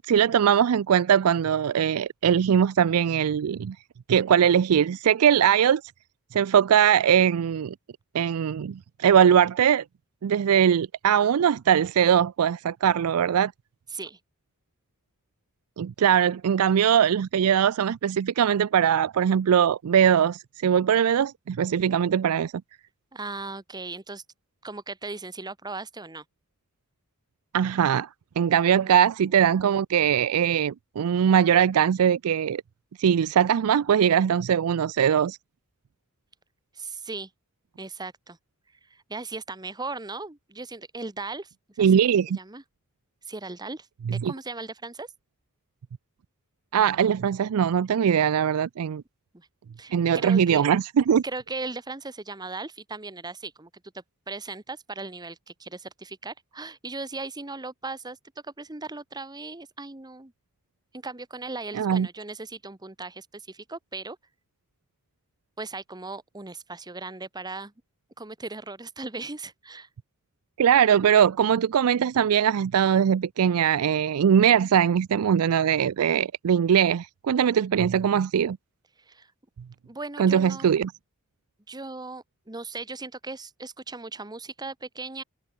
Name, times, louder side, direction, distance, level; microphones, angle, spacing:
voice 1, 0.0-3.8 4.1-5.8 6.3-7.7 8.1-9.8 10.2-13.5 15.8-22.5 27.5-28.1 28.4-32.6 33.0-35.4 41.8-42.4 44.1-44.3 46.7-49.0 49.9-51.2 61.7-62.1 70.6-78.6 80.2-80.9, right 8 dB, 85° right, 0.4 m, -21 dB
voice 2, 23.1-24.2 24.6-26.2 36.7-37.3 37.8-38.4 38.8-41.9 42.3-42.6 43.2-45.1 49.3-49.5 49.8-50.6 51.2-58.2 58.4-60.3 60.9-64.2 65.6-67.7 68.2-69.9 79.0-79.3 79.9-80.7 81.7-85.2, right 3 dB, 20° right, 1.2 m, -38 dB
head